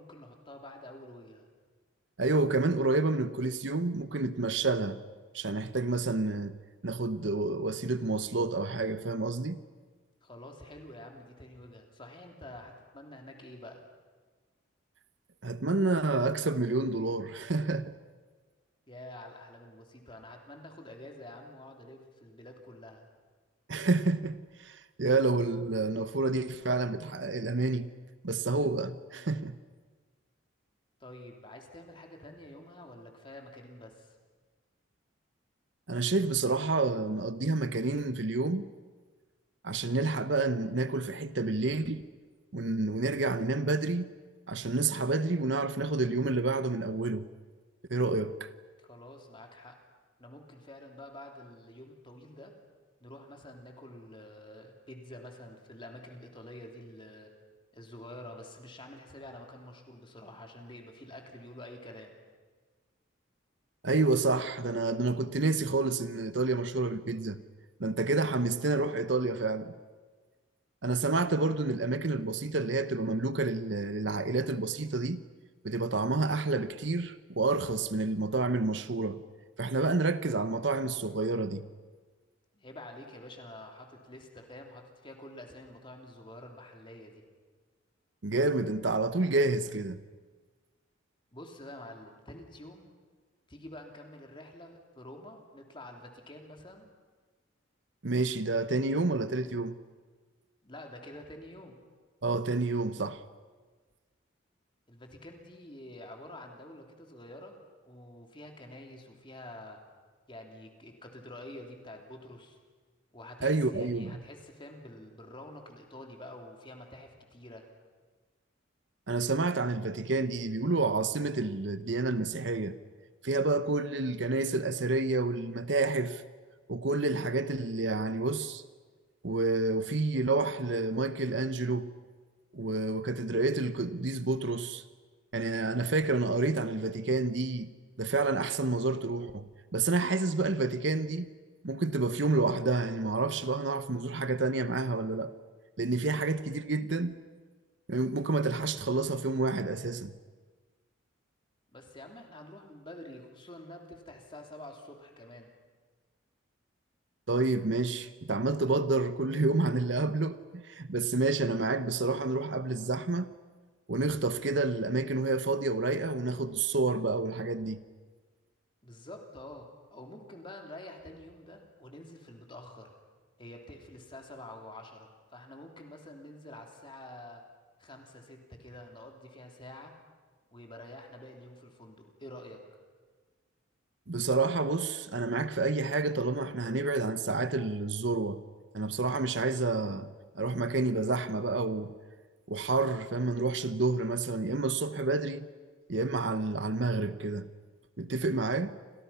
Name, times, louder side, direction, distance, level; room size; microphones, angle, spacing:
voice 1, 0.0-1.5 10.2-13.8 18.9-23.0 31.0-34.1 48.8-49.8 50.2-52.5 53.0-57.3 57.7-62.2 82.5-87.2 91.3-92.9 93.5-96.9 100.6-101.8 104.9-107.6 107.8-109.8 110.3-112.6 113.1-117.7 151.7-155.5 168.8-172.9 173.4-177.4 177.8-179.9 180.5-182.6, left 1 dB, 25° left, 3.1 m, -48 dB
voice 2, 2.2-5.0 5.3-6.6 6.8-9.6 15.4-17.9 23.7-27.9 28.2-29.6 35.9-38.7 39.6-42.0 42.5-44.1 44.5-47.2 47.9-48.5 63.8-67.4 67.8-69.7 70.8-75.2 75.6-79.2 79.6-81.7 88.2-90.0 98.0-99.8 102.2-103.2 113.4-114.1 119.1-122.8 123.2-126.2 126.7-128.6 129.2-131.9 132.5-134.8 135.3-137.7 138.0-141.3 141.6-145.3 145.8-147.2 147.9-150.1 157.3-163.3 163.9-167.8 184.1-188.4 188.7-190.1 190.3-191.9 192.5-195.5 195.9-197.5 198.0-198.8, right 3 dB, 65° right, 0.9 m, -29 dB
30.0 x 26.5 x 5.8 m
head